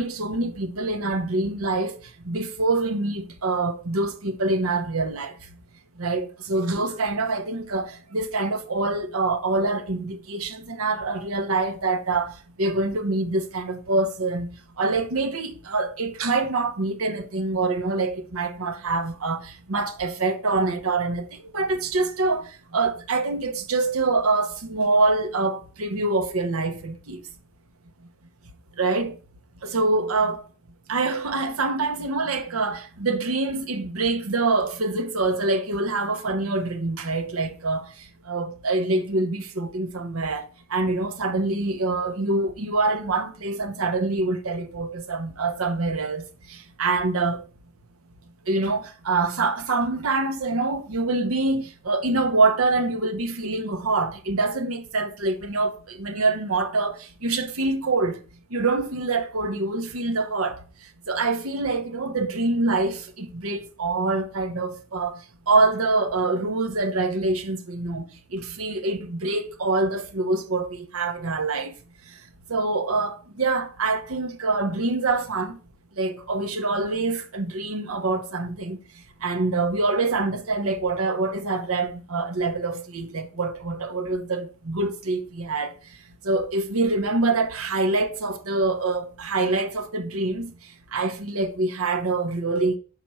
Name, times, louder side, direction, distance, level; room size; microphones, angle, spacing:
voice 1, 0.0-5.5 6.0-27.3 28.8-29.2 29.6-30.5 30.9-47.5 48.4-58.2 58.5-71.7 72.1-75.6 76.0-92.8, right 3 dB, 85° right, 1.0 m, -25 dB
5.9 x 4.5 x 5.5 m
head